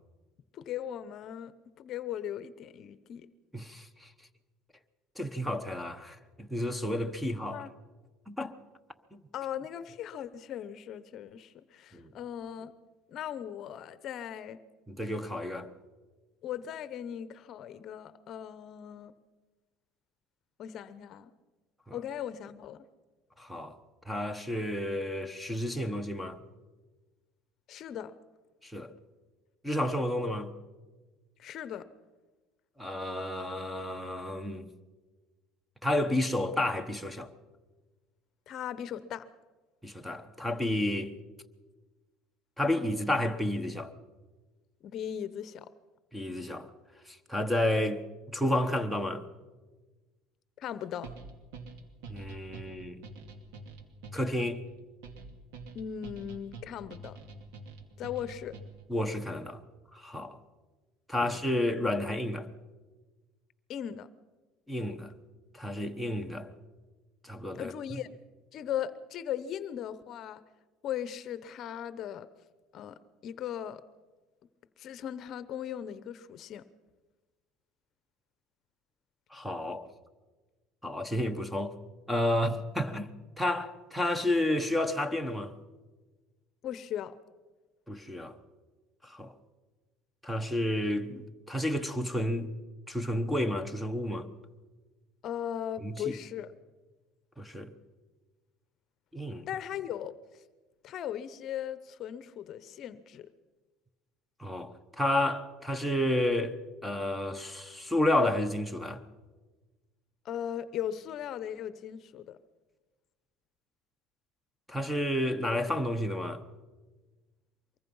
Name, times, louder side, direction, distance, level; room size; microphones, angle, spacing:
voice 1, 0.5-1.5 1.8-3.3 7.5-7.7 9.3-12.7 13.1-14.6 16.4-19.1 20.6-21.3 21.9-22.9 27.7-28.1 31.4-31.9 38.5-39.3 44.8-45.7 50.6-51.1 55.7-57.2 58.0-58.6 61.2-61.3 63.7-64.1 67.5-68.1 68.5-70.4 70.8-72.3 72.7-73.8 74.8-76.6 86.6-87.2 95.2-96.5 99.5-100.1 100.8-103.3 110.2-112.4, left 10 dB, 45° left, 0.8 m, -38 dB
voice 2, 3.5-4.1 5.2-7.6 8.3-8.5 9.1-9.2 11.9-12.1 14.9-15.7 21.9-22.0 23.4-23.7 24.1-26.4 28.6-28.9 29.6-30.5 32.8-34.7 35.8-37.3 39.8-41.1 42.6-43.9 46.1-46.7 47.1-48.0 48.3-49.2 52.1-53.0 54.1-54.6 58.9-59.6 59.9-60.4 61.1-62.5 64.7-65.1 65.5-66.5 67.2-68.0 79.3-79.9 80.8-81.8 82.1-85.5 87.9-88.4 89.0-89.3 90.2-92.5 92.9-94.3 95.8-96.1 97.4-97.7 99.1-99.5 104.4-106.5 106.8-109.0 114.7-116.4, left 1 dB, ahead, 1.2 m, -31 dB
sound 1, 51.0-58.9, right 3 dB, 85° right, 2.6 m, -47 dB
24.0 x 21.0 x 5.5 m
cardioid pair, 135°, 0 cm